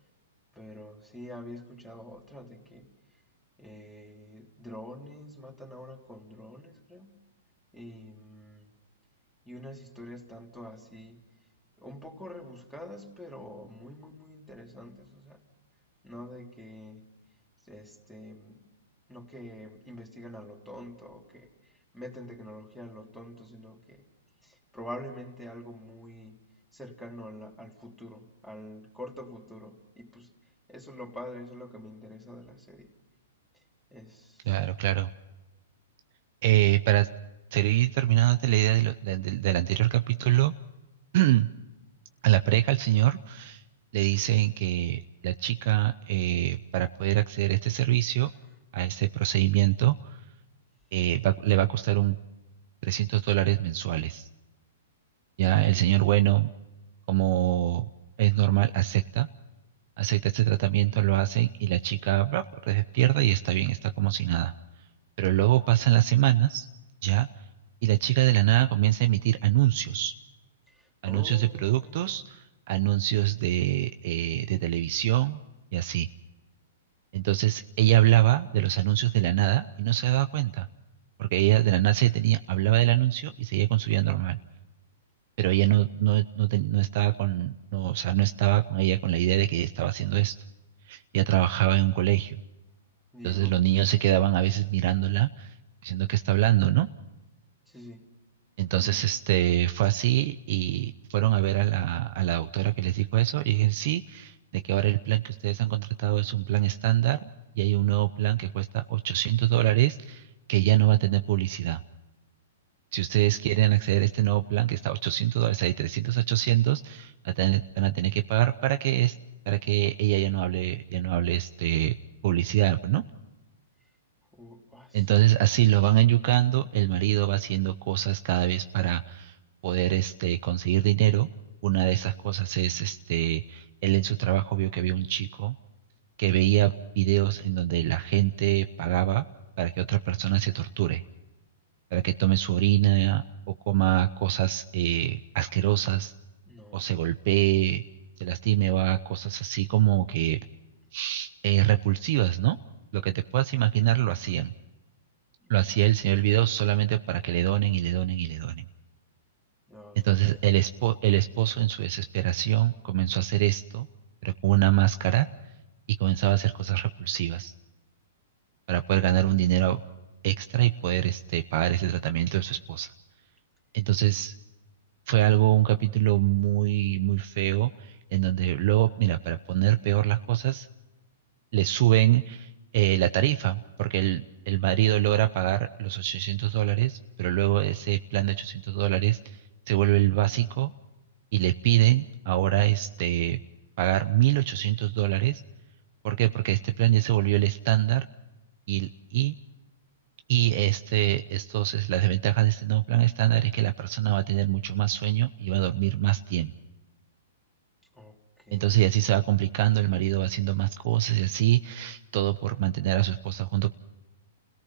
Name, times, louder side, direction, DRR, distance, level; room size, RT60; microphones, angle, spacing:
voice 1, 0.5-2.9 3.6-7.2 7.7-8.8 9.5-11.3 11.8-15.4 16.0-17.1 17.6-18.6 19.1-24.0 24.4-26.4 26.7-30.3 30.7-32.9 33.5-33.6 33.9-34.6 55.6-55.9 70.7-72.3 93.1-93.9 97.7-98.1 98.7-99.2 113.3-113.7 124.3-125.1 146.5-146.9 155.4-155.8 159.7-160.4 207.9-208.8, left 1 dB, 5° left, 1 dB, 3.3 m, -46 dB
voice 2, 34.5-35.1 36.4-37.1 37.5-40.5 41.1-41.5 42.2-43.6 43.9-48.3 48.7-50.2 50.9-52.2 52.8-54.3 55.4-56.5 57.1-57.9 58.2-59.3 60.0-64.5 65.2-66.7 67.0-67.3 67.8-70.1 71.0-75.4 75.7-76.1 77.1-80.7 81.2-84.4 85.4-90.4 90.9-92.4 93.2-95.5 95.8-96.9 98.6-107.3 107.6-111.8 112.9-119.1 119.5-122.0 122.2-123.0 124.9-129.4 129.6-131.3 131.6-135.6 136.2-139.2 139.6-141.0 141.9-143.2 143.7-146.1 146.7-147.8 148.2-150.4 150.9-152.6 152.9-154.5 155.5-158.6 160.0-163.9 164.2-165.3 165.9-167.5 168.7-169.8 170.2-172.9 173.7-174.3 175.1-180.7 181.5-190.7 191.3-193.4 193.8-195.4 196.0-198.1 198.7-199.3 200.3-206.5 208.5-213.7, right 15 dB, 50° right, 11 dB, 0.7 m, -24 dB
29.0 x 17.5 x 5.8 m, 1.0 s
hypercardioid pair, 140°, 0 cm